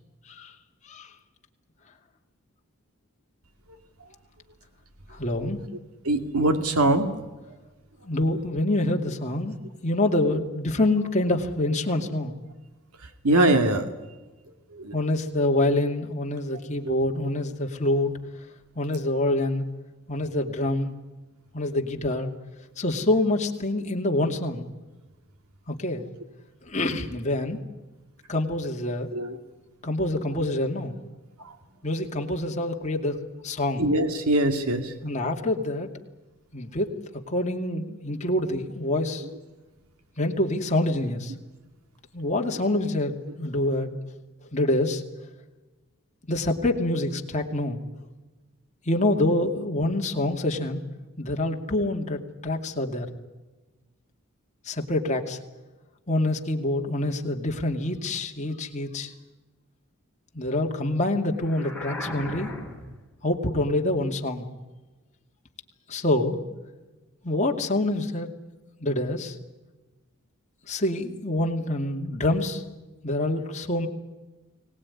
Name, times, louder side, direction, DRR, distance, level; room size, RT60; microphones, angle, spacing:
voice 1, 5.1-5.6 8.0-9.6 9.8-12.3 14.9-18.2 18.8-19.7 20.1-21.0 21.5-22.3 22.8-24.7 25.7-26.1 26.6-27.6 28.3-29.2 29.8-31.0 31.8-33.2 33.4-33.8 35.0-35.9 36.5-36.9 37.3-39.3 40.2-41.3 42.1-43.9 44.5-45.0 46.3-47.8 48.9-50.8 51.2-53.1 54.6-55.4 56.1-59.1 60.3-62.5 63.2-64.5 65.9-66.4 67.2-68.3 68.8-69.4 70.7-72.6 73.0-73.9, left 1 dB, 30° left, 2 dB, 2.5 m, -26 dB
voice 2, 6.0-7.1 13.0-13.9 14.7-14.9 16.8-16.9 29.1-29.4 31.4-31.6 33.8-34.9 39.2-39.3, right 1 dB, 85° right, 8 dB, 2.2 m, -23 dB
sound 1, 61.4-63.0, left 1 dB, 5° left, 5.2 m, -36 dB
24.0 x 19.0 x 9.8 m, 1.2 s
head